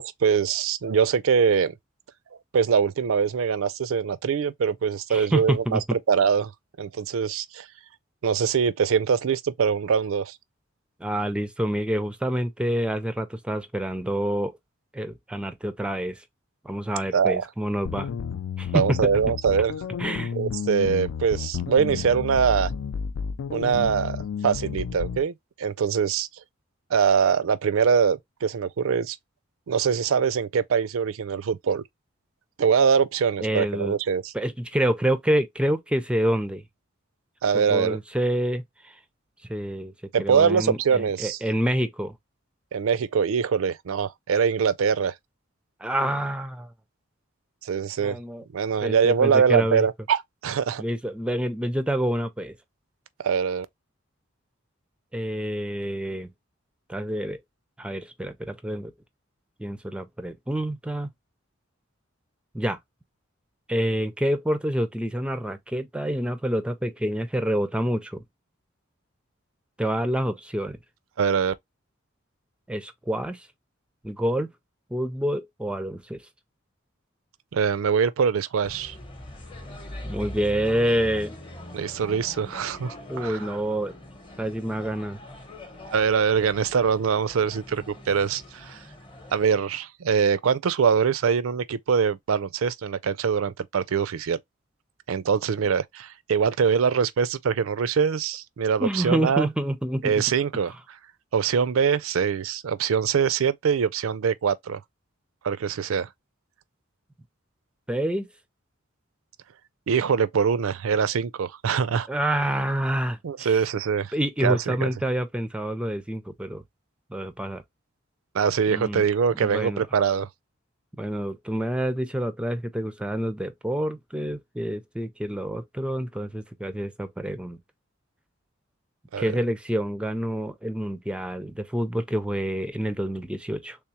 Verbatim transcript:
Pues yo sé que pues la última vez me ganaste en la trivia, pero pues esta vez yo vengo más preparado. Entonces, no sé si te sientas listo para un round dos. Ah, listo, Miguel. Justamente hace rato estaba esperando eh, ganarte otra vez. Vamos a ver, pues, cómo nos va. Vamos a ver, vamos a ver. Este, pues voy a iniciar una, una facilita, ¿ok? Entonces, uh, la primera que se me ocurre es, no sé si sabes en qué país se originó el fútbol. Te voy a dar opciones para que no lo sepas. Creo, creo que, creo que sé dónde. A ver, a ver. Se, se, se Te puedo dar las opciones. En, en México. En México, híjole, no, era Inglaterra. Ah. Sí, sí, sí. No, no. Bueno, pensé, ya llevó la delantera. Listo, ven, ven, yo te hago una, pues. A ver, a ver. Eh, a ver, a ver, espera, espera, pienso la pregunta. Ya. ¿En qué deporte se utiliza una raqueta y una pelota pequeña que rebota mucho? Te voy a dar las opciones. A ver, a ver. Squash, golf, fútbol o baloncesto. Eh, me voy a ir por el squash. Muy bien. Listo, listo. Uy, no. Nadie me ha ganado. A ver, a ver, gané esta ronda. Vamos a ver si te recuperas. A ver, eh, ¿cuántos jugadores hay en un equipo de baloncesto en la cancha durante el partido oficial? Entonces, mira, igual te doy las respuestas para que no rushes. Mira, la opción A es cinco, opción B, seis, opción C, siete y opción D, cuatro. ¿Cuál crees que sea? seis. Híjole, por una, era cinco. Ah, sí, sí, sí. Y, y casi, justamente casi había pensado lo de cinco, pero lo dejé pasar. Ah, sí, viejo, mm, te digo que vengo bueno, preparado. Bueno, tú me has dicho la otra vez que te gustaban los deportes, que este, que lo otro, entonces te haces esta pregunta. A ¿Qué ver. selección ganó el Mundial de Fútbol que fue en el dos mil dieciocho?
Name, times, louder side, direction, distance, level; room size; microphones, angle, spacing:
voice 1, 0.0-1.8 2.5-6.5 6.8-7.7 8.2-10.4 17.1-17.4 18.7-19.7 20.3-22.7 23.5-26.3 26.9-29.2 29.7-31.8 32.6-34.3 37.4-38.0 40.1-41.4 42.7-45.1 47.6-48.2 48.5-50.8 53.2-53.7 71.2-71.5 77.5-79.0 81.7-83.4 85.9-88.8 89.3-94.4 95.1-99.5 100.0-101.0 101.3-104.8 105.4-106.1 109.9-112.1 113.2-114.1 114.4-114.9 118.3-120.3 129.1-129.3, right 6 dB, 85° right, 0.4 m, -23 dB
voice 2, 5.1-6.0 11.0-14.6 14.9-16.2 16.6-18.1 18.6-19.1 20.0-20.3 33.4-34.0 34.3-36.6 37.5-39.0 39.5-39.9 40.2-42.2 45.8-46.7 48.0-48.4 48.8-49.9 50.8-52.6 55.1-56.3 56.9-57.4 57.8-58.9 59.6-61.1 62.5-62.8 63.7-68.2 69.8-70.8 72.7-73.5 74.0-74.5 74.9-76.3 80.0-81.4 83.1-83.9 84.4-85.2 98.8-100.2 107.9-108.3 112.1-113.6 114.1-116.6 117.1-117.6 118.7-119.1 119.3-119.8 121.0-127.6 129.2-133.8, right 1 dB, 5° right, 0.4 m, -27 dB
sound 1, 17.9-25.2, left 7 dB, 80° left, 0.3 m, -32 dB
sound 2, 78.6-89.5, left 1 dB, 25° left, 0.8 m, -42 dB
3.5 x 3.4 x 2.9 m
head